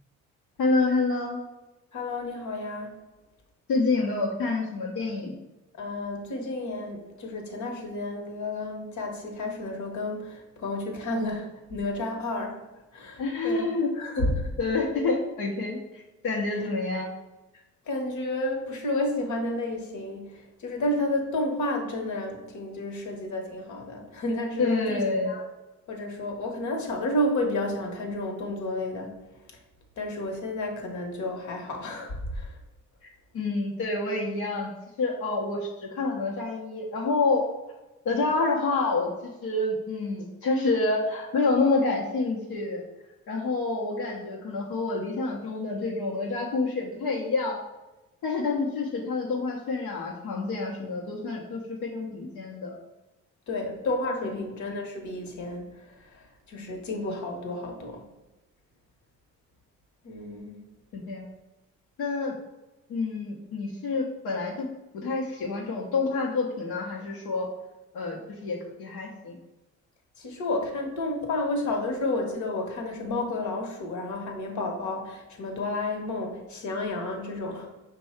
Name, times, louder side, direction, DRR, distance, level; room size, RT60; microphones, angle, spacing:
voice 1, 0.6-1.4 3.7-5.4 13.2-13.9 14.6-17.1 24.6-25.3 33.3-34.7 35.0-37.4 38.0-39.1 39.4-42.8 43.3-47.6 48.2-52.8 53.6-53.7 54.2-54.4 60.9-61.2 62.0-62.3 62.9-64.7 64.9-67.5 67.9-69.4, left 3 dB, 85° left, -5 dB, 0.8 m, -28 dB
voice 2, 1.9-2.9 5.8-12.6 12.9-13.7 14.0-14.5 17.9-25.4 25.9-29.2 30.0-32.6 53.5-58.1 60.0-60.6 70.2-77.7, left 2 dB, 70° left, 2 dB, 1.1 m, -31 dB
5.4 x 2.3 x 4.3 m, 1.1 s
cardioid pair, 90°, 30 cm